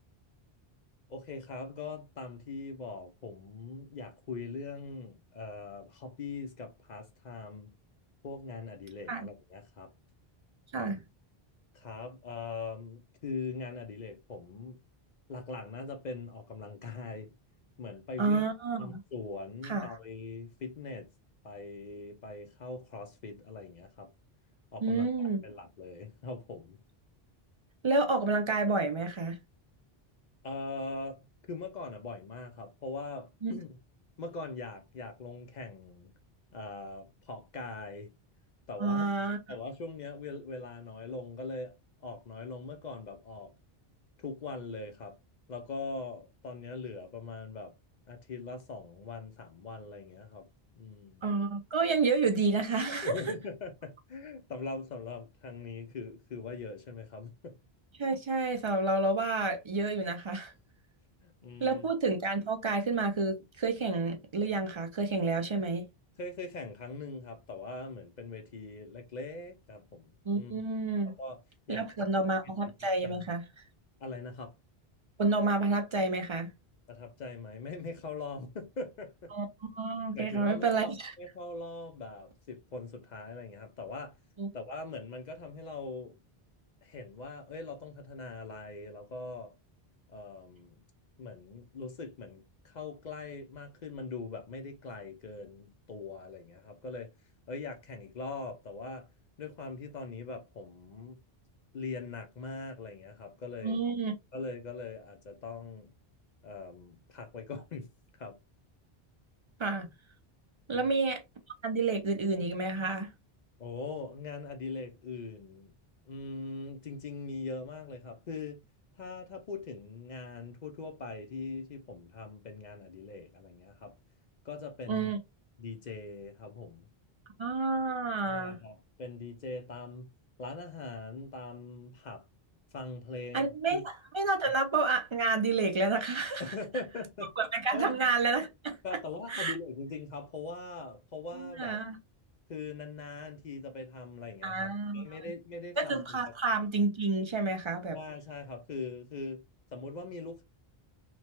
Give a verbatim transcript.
โอเคครับก็ตามที่บอกผมอยากคุยเรื่องเอ่อ hobbies กับ pastime พวกงานอดิเรกอะไรอย่างเงี้ยครับใช่ครับเอ่อคืองานอดิเรกผมหลักๆน่าจะเป็นออกกำลังกายเหมือนไปอ่วิ่งาทำสวนไปค่ะฟิตเนสไปไปเข้า CrossFit อะไรอย่างเงี้ยครับออกอืกำลังกายเป็นหลัมกเลยครับผม แล้วออกกำลังกายบ่อยไหมคะเอ่อคือเมื่อก่อนอ่ะบ่อยมากครับเพราะว่า อืม เมื่อก่อนอยากอยากลงแข่งเอ่อเพาะกายแต่อ่ว่าแต่าว่าช่วงเนี้ยเวลเวลาน้อยลงก็เลยออกน้อยลงเมื่อก่อนแบบออกทุกวันเลยครับแล้วก็ตอนเนี้ยเหลือประมาณแบบอาทิตย์ละสองวันสามวันอะไรอย่างเงี้ยครับอืม อ๋อก็ยังเยอะอยู่ดีนะคะ สำหรับสำหรับทางนี้คือคือว่าเยอะใช่ไหมครับ ใช่ใช่สำหรับเราเราว่าเยอะอยู่นะคะ อืแล้วพูดถึม งการเพาะกายขึ้นมาคือเคยแข่งหรือยังคะเคยแข่งแล้วใช่ไหมเคยเคยแข่งครั้งหนึ่งครับแต่ว่าเหมือนเป็นเวทีเล็กๆครับผมอือืมแล้วก็มอยากแล้วผลออกมาประทับใจไหมคะอะไรนะครับผลออกมาประทับใจไหมคะประทับใจไหมไม่ไม่เข้ารอบ อ๋อโอ หเคมายถึงค่ะไม่เป็นไรว่าไม่เข้าไม่เข้ารอบแบบสิบคนสุดท้ายอะไรอย่างเงี้ยครับแต่ว่าอืมแต่ว่าเหมือนมันก็ทำให้เราเห็นว่าเอ้ยเราต้องพัฒนาอะไรแล้วก็เอ่มเหมือนรู้สึกเหมือนเข้าใกล้มากขึ้นมันดูแบบไม่ได้ไกลเกินตัวอะไรอย่างเงี้ยครับก็เลยเอ้ยอยากแข่งอีกรอบแต่ว่าด้วยความที่ตอนนี้แบบผมเรียนหนักมากอะไรอย่างเงี้ยครับก็เลยอืมก็เลยก็เลยอาจจะต้องเอ่มพักไว้ก่อนครับ ค่ะแล้วมีงานอดิเรกอื่นๆอีกไหมคะโอ้งานอดิเรกอื่นอืมจริงๆมีเยอะมากเลยครับคือถ้าถ้าพูดถึงงานทั่วๆไปที่ที่ผมทำเป็นงานอดิเรกอะไรเงี้ยครับก็จะเป็นอืมดีเจครับผมอ่าใช่ครับเป็นดีเจตามร้านอาหารตามผับฟังเพลงอันไม่คือ ไม่น่าจะนับว่างานอดิเรกแล้วนะคะดูเหมือนเป็นการไม่ ทำงานแล้วนะแต่แต่ว่าอดิเรกจริงๆครับเพราะว่าเพราะว่าแบอ่บาคือนานๆทีจะไปทำอะไรอย่างเงี้อ่ยครับไม่าไม่ได้ไม่ได้ก็คือทำเป็นประพาร์ทไทม์จริงๆใช่ไหมคะแบบ ใช่ใช่ครับคือคือสมมุติว่ามีลูก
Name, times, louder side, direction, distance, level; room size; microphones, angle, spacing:
voice 1, 1.1-7.7 8.2-9.9 11.7-14.8 15.3-17.3 17.8-18.4 18.8-21.1 21.4-24.1 24.7-26.8 30.4-31.2 31.5-33.7 34.2-36.1 36.5-38.1 38.7-41.7 42.0-43.5 44.2-45.2 45.5-47.8 48.1-50.5 50.8-51.2 53.0-57.6 61.2-61.8 66.2-70.5 71.0-71.4 71.7-72.2 73.0-73.2 74.0-74.5 76.9-79.3 80.1-80.9 81.2-84.2 84.5-86.1 86.8-89.5 90.1-90.8 91.2-97.1 97.5-99.1 99.4-101.2 101.7-103.8 104.3-105.9 106.4-107.9 108.2-108.4 110.7-110.9 113.6-115.7 116.1-118.6 119.0-123.9 124.4-125.1 125.6-126.9 128.3-130.1 130.4-132.2 132.7-133.8 136.4-137.3 137.7-137.9 138.8-141.8 142.5-146.2 146.5-146.6 147.9-149.4 149.7-150.4, left 3 dB, 55° left, 0.6 m, -41 dB
voice 2, 18.2-19.0 19.6-19.8 24.8-25.4 27.8-29.4 33.4-33.5 38.8-39.4 51.2-53.1 58.0-60.5 61.6-65.8 70.3-71.1 71.7-73.4 75.2-76.5 79.3-79.5 79.8-81.1 84.4-84.5 103.6-104.1 109.6-109.9 110.7-111.2 111.6-113.1 124.9-125.2 127.4-128.6 133.3-136.5 137.4-138.8 139.3-139.5 141.3-142.0 144.4-145.3 145.8-148.0, right 3 dB, 45° right, 0.4 m, -29 dB
3.0 x 2.2 x 2.8 m
omnidirectional pair, 1.0 m